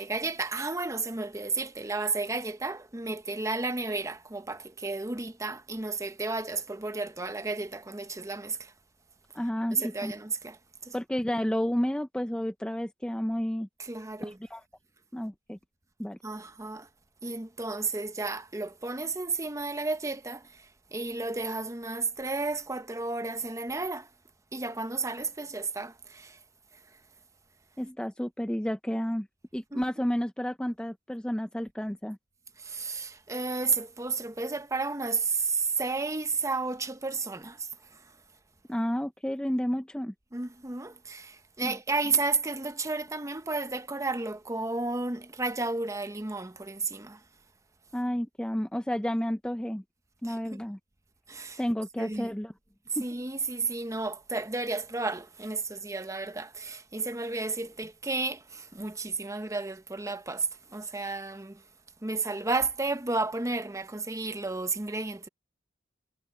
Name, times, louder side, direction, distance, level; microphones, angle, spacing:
voice 1, 0.0-8.7 9.7-10.9 13.8-14.4 16.2-16.9 17.2-24.1 24.5-26.4 29.7-29.9 32.6-38.1 40.3-47.2 50.2-50.6 51.3-51.6 52.0-52.3 52.9-61.6 62.0-65.3, right 3 dB, 15° right, 0.8 m, -32 dB
voice 2, 9.3-10.1 10.9-13.7 14.2-14.6 15.1-15.6 16.0-16.2 27.8-29.3 29.5-32.2 38.7-40.1 41.6-41.7 47.9-49.8 50.2-50.8 51.6-52.5 53.0-53.1, equal, 5° left, 0.5 m, -31 dB
head